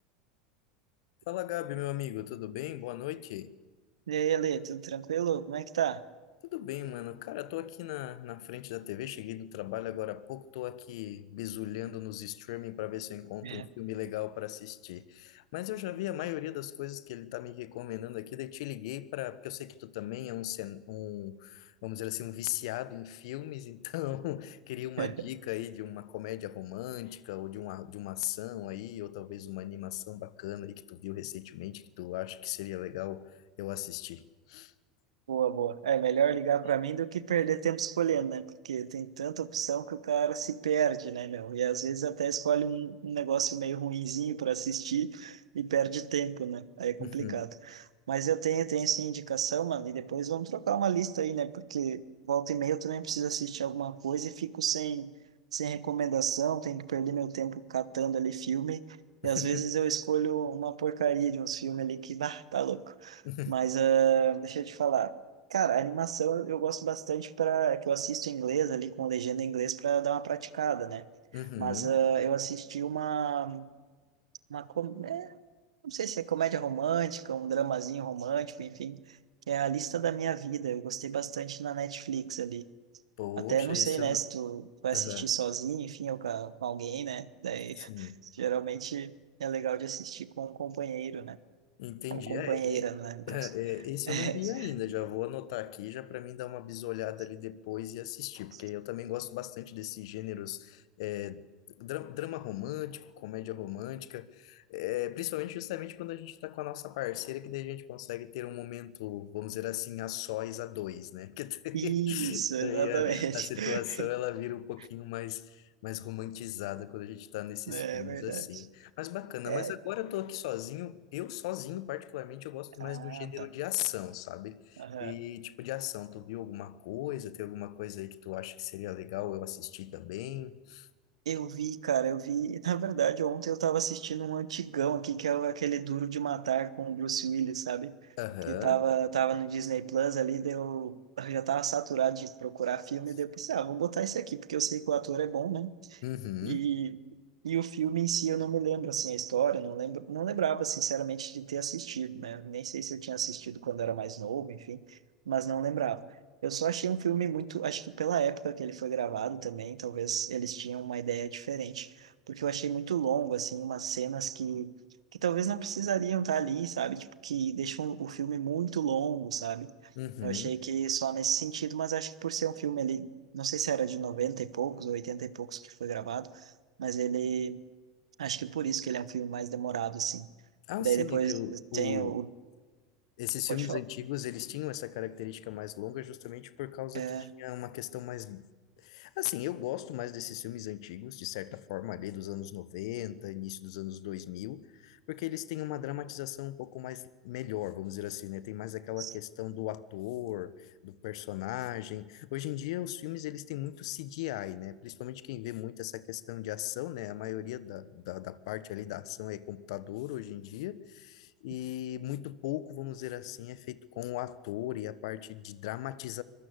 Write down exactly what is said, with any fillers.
Fala, Gabi, meu amigo, tudo bem? Boa noite. E aí, Ale, tudo tranquilo? Como é que tá? Tudo bem, mano. Cara, tô aqui na, na frente da T V, cheguei do trabalho agora há pouco, tô aqui bisulhando nos streaming para ver se eu encontro um filme legal para assistir. Mas eu já vi a maioria das coisas que ele tá me recomendando aqui, daí te liguei para, porque eu sei que tu também é um, cen- um, vamos dizer assim, um viciado em filmes, então queria uma dica aí de uma comédia romântica ou de uma, de uma ação aí, ou talvez uma animação bacana aí que tu viu recentemente que tu acha que seria legal eu assistir. Boa, boa. É melhor ligar para mim do que perder tempo escolhendo, né? Porque tem tanta opção que o cara se perde, né, meu? E às vezes até escolhe um, um negócio meio ruinzinho para assistir e perde tempo, né? Aí é complicado. Uhum. Mas eu tenho, tenho sim indicação, mano, e depois vamos trocar uma lista aí, né? Porque volta e meia eu também preciso assistir alguma coisa e fico sem, sem recomendação, tenho que perder meu tempo catando ali filme. E às vezes eu escolho uma porcaria de uns filmes ali que, bah, tá louco. Mas uh, deixa eu te falar. Cara, a animação eu gosto bastante para que eu assisto em inglês ali com legenda em inglês para dar uma praticada, né? Mas uh, Uhum. eu assisti uma uma com- é, não sei se é comédia romântica, um dramazinho romântico, enfim, que é A Lista da Minha Vida. Eu gostei bastante na Netflix ali. Até Poxa, não sei, esse eu né, se não. tu vai assistir Aham. sozinho, enfim, ou com a- com alguém, né? Daí Sim. geralmente é legal de assistir com um companheiro, né? Com Entendi. É, companheira, né, no caso. é, esse eu não vi ainda, já vou anotar aqui já para mim dar uma bisolhada ali depois e assistir, porque eu também gosto bastante desses gêneros, é, dra- drama romântico, comédia romântica, é, principalmente justamente quando a gente está com a nossa parceira, que daí a gente consegue ter um momento, vamos dizer assim, a sós, a dois, né? Que daí, Isso, daí a, a exatamente. situação ela vira um pouquinho mais, mais romantizada quando a gente está nesses É filmes assim. verdade. Mas bacana, mas É. agora eu tô aqui sozinho. Eu sozinho, particularmente, eu gosto mais do Ah, gênero tá. de ação, sabe? Aham. E tipo de ação, tu viu alguma coisa? Tem alguma coisa aí que tu acha que seria legal eu assistir também? Eu vi, cara, eu vi. Na verdade, ontem eu tava assistindo um antigão aqui, que é o- aquele Duro de Matar com o Bruce Willis, sabe? Que Aham. tava, tava no Disney Plus ali, deu. Eu já tava saturado de procurar filme, daí eu pensei, ah, vou botar esse aqui, porque eu sei que o ator é bom, né? Uhum. E, e o filme em si eu não me lembro, assim, a história, não lembro, não lembrava, sinceramente, de ter assistido, né? Nem sei se eu tinha assistido quando era mais novo, enfim, mas não lembrava. Eu só achei um filme muito, acho que pela época que ele foi gravado também, talvez eles tinham uma ideia diferente, porque eu achei muito longo, assim, umas cenas que, que talvez não precisariam estar ali, sabe? Tipo, que deixam o filme muito longo, sabe? Eu achei Uhum. que só nesse sentido, mas acho que por ser um filme ali, não sei se era de noventa e poucos ou oitenta e poucos que foi gravado, mas ele, acho que por isso que ele é um filme mais demorado, assim. Ah, Daí sim, é que depois o, tem o, o- esses pode filmes falar. antigos, eles tinham essa característica mais longa justamente por causa que É, tinha uma questão mais. Assim, eu gosto mais desses filmes antigos, de certa forma, ali dos anos noventa, início dos anos dois mil, porque eles têm uma dramatização um pouco mais melhor, vamos dizer assim, né? Tem mais aquela questão do ator, do personagem. Hoje em dia, os filmes, eles têm muito C G I, né? Principalmente quem vê muito essa questão de ação, né? A maioria da, da, da parte ali da ação é computador hoje em dia, e muito pouco, vamos dizer assim, é feito com o ator e a parte de dramatização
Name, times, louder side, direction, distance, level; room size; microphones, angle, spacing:
voice 1, 1.3-3.5 6.4-34.7 47.0-47.5 59.2-59.6 63.2-63.6 71.3-72.0 83.2-84.2 84.9-85.3 87.8-88.2 91.8-92.8 93.3-101.5 101.7-130.9 138.2-138.8 146.0-146.6 165.8-165.9 170.0-170.6 180.7-182.2 183.2-188.5 188.8-216.2, left 14 dB, 65° left, 1.2 m, -38 dB
voice 2, 4.1-6.0 13.4-13.7 25.0-25.1 35.3-55.1 55.5-58.8 59.2-65.1 65.5-71.0 71.6-73.7 74.5-75.4 75.8-79.0 79.5-82.6 83.5-88.1 88.4-89.1 89.4-91.4 92.1-93.4 94.1-94.7 111.7-114.1 117.7-118.6 119.5-119.7 122.8-123.5 124.8-125.1 131.3-137.9 138.5-146.0 146.4-147.0 147.4-155.0 155.3-156.0 156.4-164.7 165.2-169.7 170.2-173.1 173.3-176.5 176.8-177.6 178.2-180.3 180.8-182.3 183.5-183.8 186.9-187.3 199.0-199.1, right 9 dB, 80° right, 1.1 m, -31 dB
24.0 x 22.5 x 8.3 m
hypercardioid pair, 80°, 3 cm